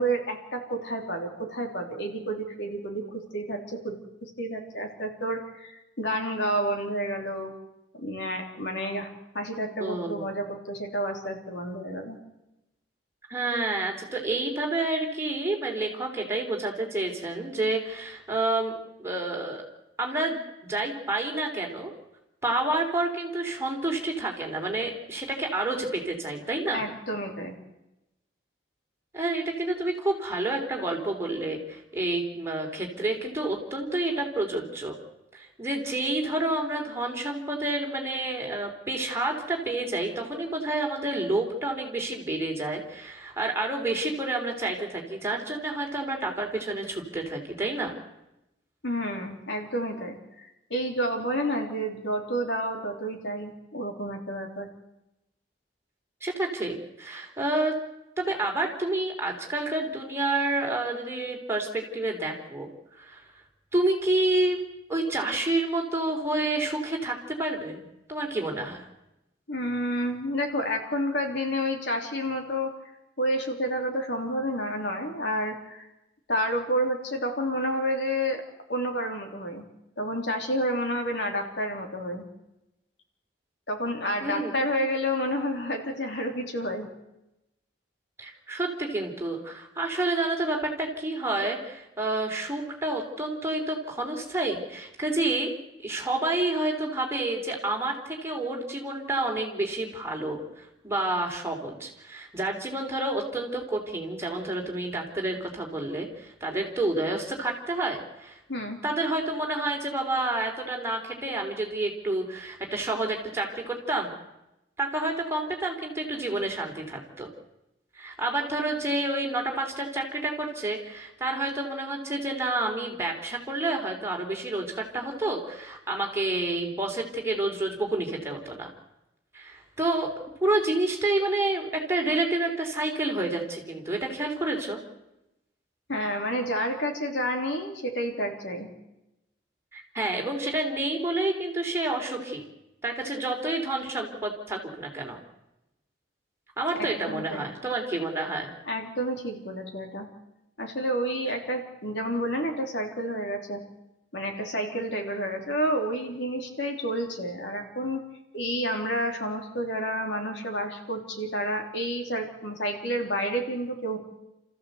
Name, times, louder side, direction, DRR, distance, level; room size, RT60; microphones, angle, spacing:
voice 1, 0.0-3.0 3.3-7.5 8.0-12.2 26.7-27.5 48.8-54.7 69.5-72.7 73.2-75.9 76.3-78.4 78.7-79.6 80.0-82.2 83.7-86.9 108.5-108.8 135.9-138.7 146.8-147.4 148.6-150.1 150.6-153.6 154.1-158.0 158.3-164.0, equal, 80° left, 3 dB, 3.5 m, -30 dB
voice 2, 9.8-10.3 13.3-19.6 20.0-21.9 22.4-26.8 29.1-34.9 35.3-47.9 56.2-57.7 58.2-63.2 63.7-64.6 64.9-67.8 68.1-68.9 84.2-84.5 88.2-95.5 95.8-108.4 108.8-114.1 114.8-117.3 117.9-128.7 129.3-130.1 130.4-134.8 139.7-142.4 142.8-145.2 146.6-148.5, right 2 dB, 15° right, 1 dB, 3.5 m, -29 dB
28.5 x 14.5 x 8.1 m, 0.93 s
head